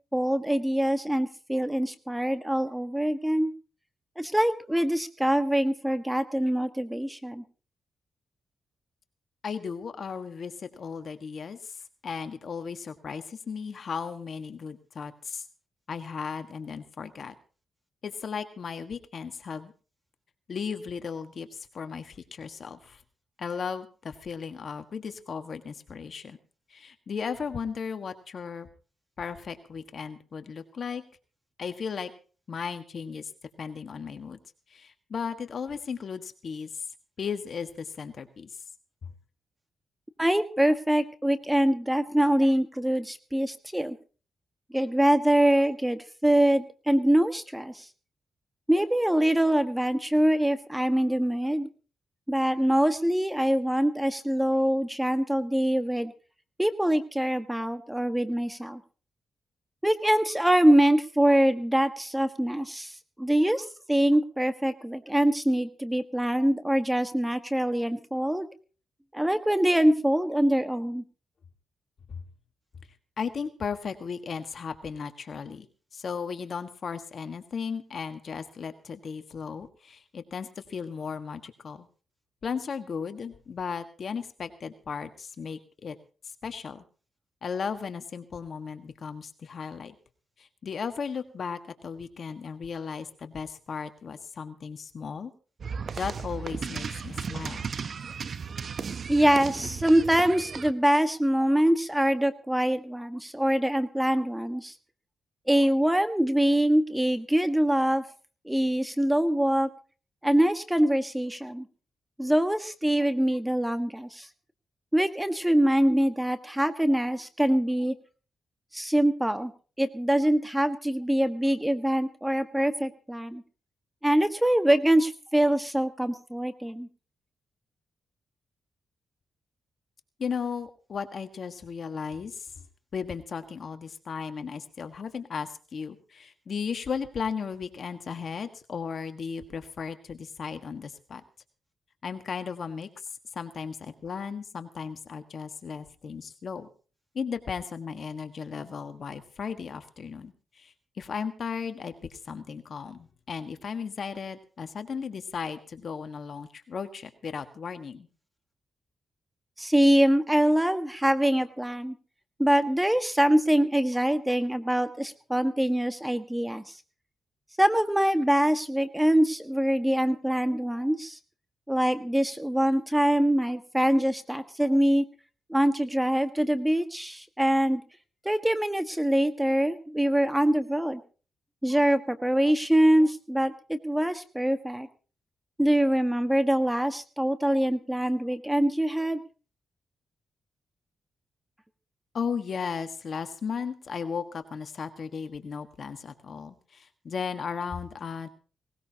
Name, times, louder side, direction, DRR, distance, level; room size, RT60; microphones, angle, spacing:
voice 1, 0.1-3.5 4.2-7.4 40.2-44.0 44.7-47.8 48.7-51.7 52.3-56.1 56.6-58.8 59.8-68.5 69.1-71.0 99.1-104.7 105.5-108.0 108.4-109.7 110.2-111.7 112.2-114.3 114.9-117.9 118.7-119.5 119.8-123.4 124.0-126.9 159.6-161.9 162.4-166.6 167.6-171.2 171.7-175.0 175.5-177.8 178.2-181.0 181.6-184.9 185.6-189.2, right 1 dB, 10° right, 9 dB, 1.6 m, -24 dB
voice 2, 9.4-15.4 15.9-17.3 18.0-19.7 20.5-23.0 23.4-26.4 26.7-28.7 29.2-31.0 31.6-32.1 32.5-33.3 33.6-34.4 34.7-36.8 37.2-38.5 73.2-75.6 75.9-81.9 82.4-85.9 86.2-86.8 87.4-89.9 90.4-95.3 95.9-97.7 130.2-132.5 132.9-141.2 142.0-142.9 143.3-146.7 147.1-158.1 192.1-198.3, left 6 dB, 60° left, 8 dB, 1.6 m, -36 dB
sound 1, 95.6-100.7, right 6 dB, 60° right, 0.9 m, -35 dB
19.0 x 19.0 x 2.9 m, 0.37 s
cardioid pair, 60°, 0 cm